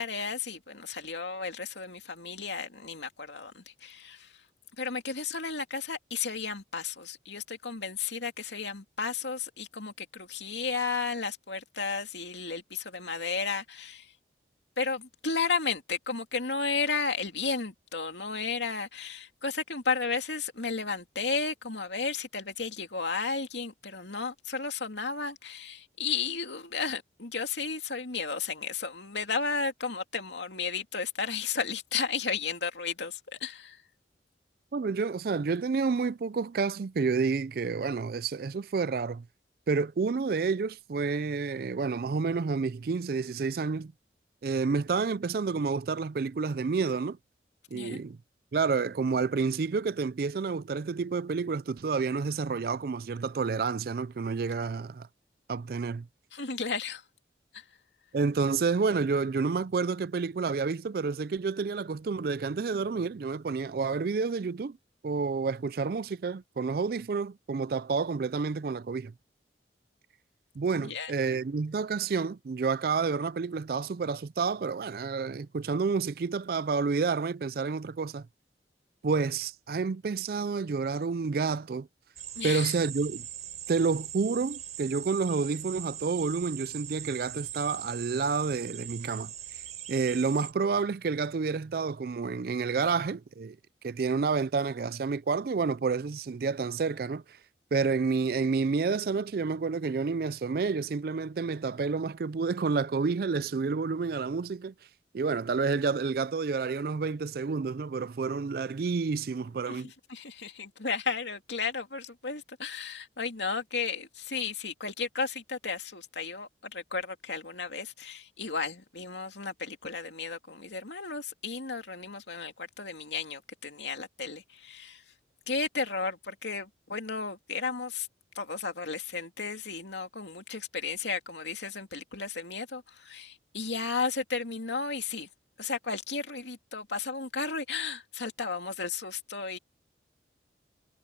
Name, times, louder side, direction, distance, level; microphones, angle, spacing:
voice 1, 0.0-4.3 4.8-14.1 14.8-33.8 47.7-48.0 56.3-57.0 57.5-57.6 70.8-71.4 82.4-82.7 109.7-109.8 110.1-125.0 125.5-128.1 128.3-135.3 135.6-139.6, left 5 dB, 85° left, 2.6 m, -33 dB
voice 2, 34.7-39.2 39.7-43.9 44.4-47.2 47.7-48.2 48.5-55.1 55.5-56.1 58.1-64.8 65.0-69.1 70.6-78.3 79.0-81.9 82.4-83.3 83.7-89.6 89.9-93.6 93.8-97.2 97.7-104.7 105.1-109.9, right 4 dB, 55° right, 0.4 m, -29 dB
sound 1, 82.2-90.5, right 11 dB, 40° right, 6.6 m, -41 dB
head